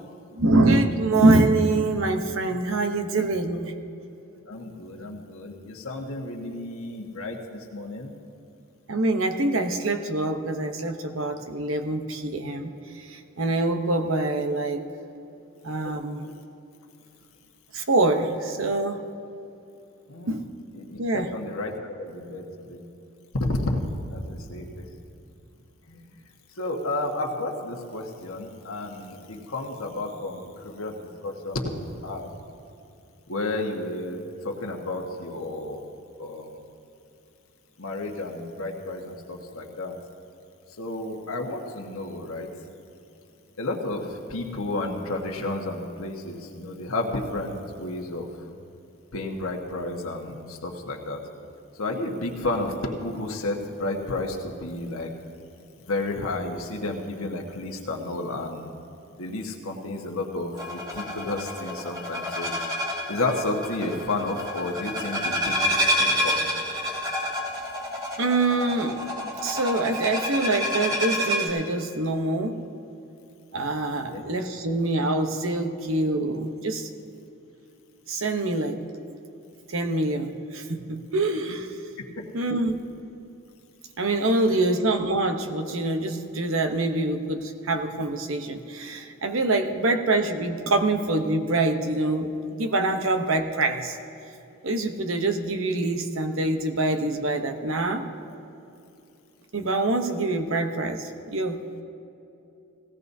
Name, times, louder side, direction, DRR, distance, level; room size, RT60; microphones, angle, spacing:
voice 1, 0.3-3.8 8.9-14.8 15.6-16.2 17.7-19.1 20.3-20.4 21.0-21.3 68.2-69.0 69.4-72.6 73.5-76.9 78.1-78.8 79.7-81.7 82.3-82.8 84.0-94.0 94.6-98.0 99.5-101.6, right 2 dB, 65° right, 7 dB, 0.9 m, -25 dB
voice 2, 4.5-8.1 15.8-15.9 20.1-20.3 20.7-22.9 23.4-23.8 24.1-24.9 25.9-26.0 26.5-32.4 33.3-35.8 36.2-36.5 37.8-39.9 40.7-42.5 43.6-48.3 49.1-51.2 51.8-55.1 55.8-58.7 59.2-62.5 63.1-66.4 73.9-74.3 82.2-82.3 84.5-84.6, left 2 dB, 75° left, 1 dB, 1.5 m, -32 dB
sound 1, 60.6-71.5, equal, 20° right, 2.7 m, -28 dB
19.0 x 16.5 x 2.7 m, 2.7 s
head